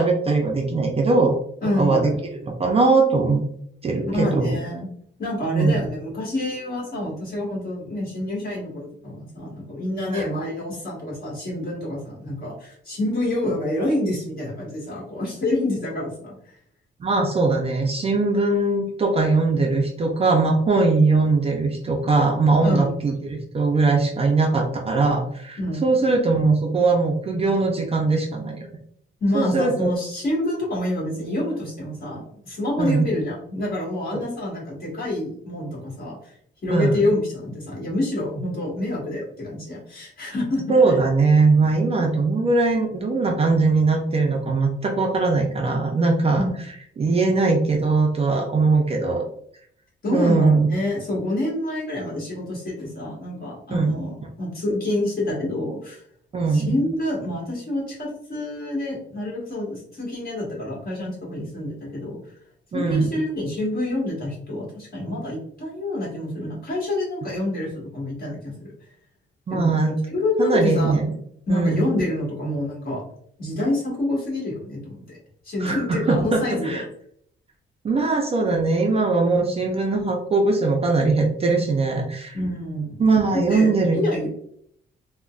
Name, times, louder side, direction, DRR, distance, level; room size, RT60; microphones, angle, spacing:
voice 1, 0.0-1.3 1.8-2.1 2.4-3.5 3.8-4.6 5.5-5.8 10.1-10.3 17.0-28.7 29.3-29.9 32.8-33.1 34.1-34.2 36.7-37.1 40.7-46.4 47.0-49.2 50.1-50.7 53.7-53.9 56.3-56.8 62.7-63.1 69.5-70.0 70.4-71.1 71.5-71.9 75.6-76.8 77.8-82.4 83.0-84.0, right 3 dB, 30° right, 1 dB, 0.3 m, -20 dB
voice 2, 1.6-2.1 4.1-4.9 5.2-16.3 22.6-22.9 25.6-25.8 29.2-36.4 36.6-41.0 46.4-46.5 50.0-56.0 56.5-62.2 62.7-68.7 69.5-69.7 70.1-71.0 71.5-73.0 73.4-75.2 75.4-76.8 82.3-83.0 83.3-84.3, left 1 dB, 45° left, -5 dB, 1.4 m, -27 dB
3.7 x 2.1 x 2.3 m, 0.66 s
wide cardioid pair, 175°, 21 cm